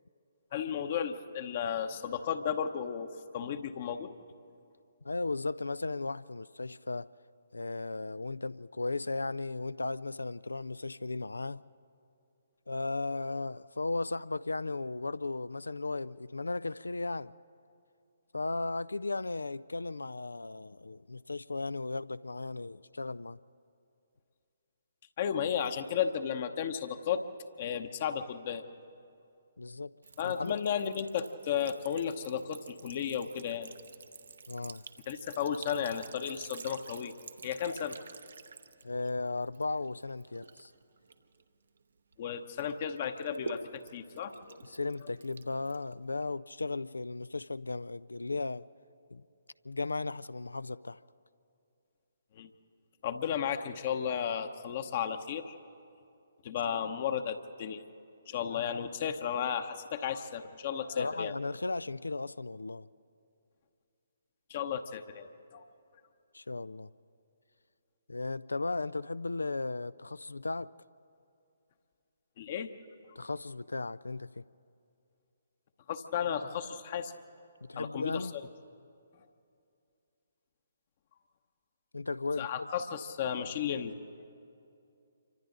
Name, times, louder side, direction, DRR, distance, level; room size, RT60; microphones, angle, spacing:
voice 1, 0.5-3.1 3.3-4.1 25.2-27.2 27.6-28.6 30.2-33.7 35.1-37.1 37.4-38.0 42.2-43.6 43.9-44.6 52.3-52.5 53.0-55.5 56.4-57.8 58.3-61.3 64.5-65.6 72.4-72.7 75.9-77.1 77.8-78.3 82.4-84.0, left 8 dB, 40° left, 7 dB, 1.0 m, -34 dB
voice 2, 5.0-7.1 7.5-11.6 12.7-17.3 18.3-23.4 29.6-30.0 30.2-30.6 34.5-34.8 37.7-37.8 38.8-40.7 44.6-48.7 49.1-49.2 49.6-51.0 56.7-57.0 61.0-62.9 66.3-66.9 68.1-70.7 73.2-74.4 77.6-78.4 81.9-82.7, left 3 dB, 75° left, 18 dB, 0.4 m, -36 dB
Sink (filling or washing) / Trickle dribble, 30.0-42.2 42.5-46.4, right 4 dB, 60° right, 1.0 m, -50 dB
27.5 x 25.0 x 4.0 m, 2.6 s
figure-of-eight pair, 135°, 0 cm